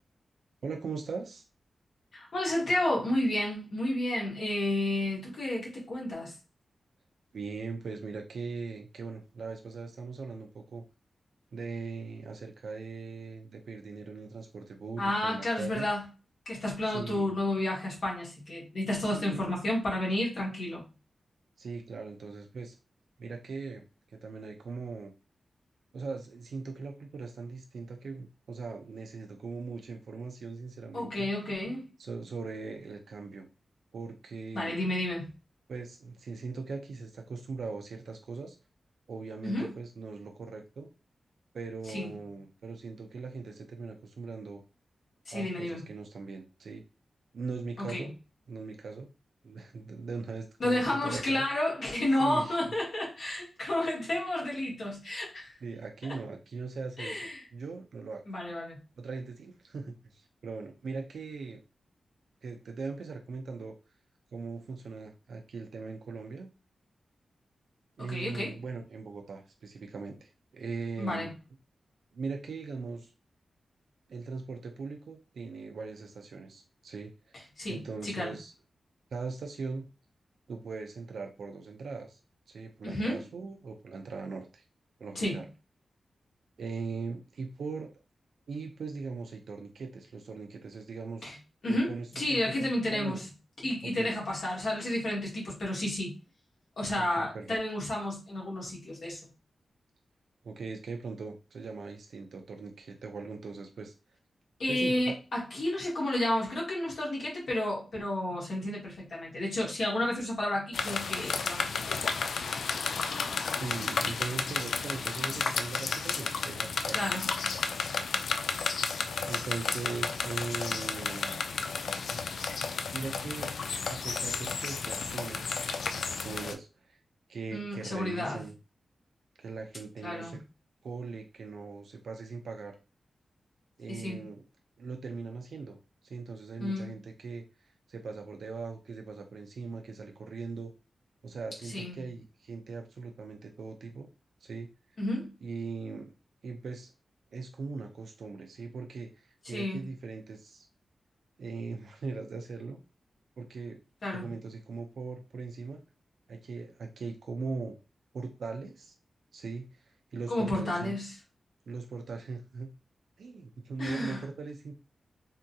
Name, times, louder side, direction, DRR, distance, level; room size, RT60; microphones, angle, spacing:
voice 1, 0.6-1.4 7.3-10.8 11.5-15.9 16.9-17.3 19.0-19.4 21.6-22.7 23.2-23.8 24.2-25.1 25.9-31.3 32.0-33.5 33.9-34.8 35.7-38.6 39.1-40.9 41.5-44.6 45.3-46.8 47.3-48.1 48.5-49.1 49.4-51.5 52.2-52.6 55.6-57.2 57.5-58.2 59.0-61.6 62.4-63.7 64.3-66.5 68.0-71.3 72.1-73.1 74.1-77.1 77.7-78.5 79.1-79.9 80.5-82.2 82.5-84.6 85.0-85.5 86.6-87.9 88.5-91.3 91.7-93.2 93.8-94.1 96.9-97.6 100.4-103.9 104.7-105.1 113.6-117.1 119.3-121.4 122.9-123.5 123.9-125.6 125.9-127.0 127.3-128.6 129.4-130.4 130.8-132.8 133.8-134.4 134.8-135.8 136.0-137.4 137.9-140.7 141.2-144.1 144.4-144.7 145.4-146.1 146.4-146.9 147.3-150.7 151.4-152.8 153.4-153.8 154.1-155.8 156.3-157.8 158.1-158.9 159.3-159.8 160.1-161.0 161.7-162.7 163.2-164.7, right 4 dB, 80° right, 4 dB, 0.4 m, -40 dB
voice 2, 2.1-6.3 15.0-16.1 16.4-20.8 30.9-31.9 34.5-35.3 39.4-39.7 41.9-42.1 45.3-45.8 47.8-48.0 50.6-55.5 56.0-56.2 57.0-57.4 58.3-58.8 68.0-68.5 71.0-71.3 77.6-78.3 82.8-83.2 85.1-85.4 91.2-91.4 91.6-93.2 93.6-96.1 96.8-99.2 104.6-111.8 116.9-117.3 127.5-128.4 130.0-130.4 133.9-134.2 136.6-136.9 141.7-142.0 145.0-145.3 149.4-149.8 154.0-154.2 160.3-161.1 163.8-164.2, left 1 dB, 65° left, -4 dB, 1.5 m, -31 dB
sound 1, 110.7-126.6, left 5 dB, 85° left, 0.3 m, -32 dB
3.5 x 2.3 x 2.7 m, 0.31 s
wide cardioid pair, 105°, 0 cm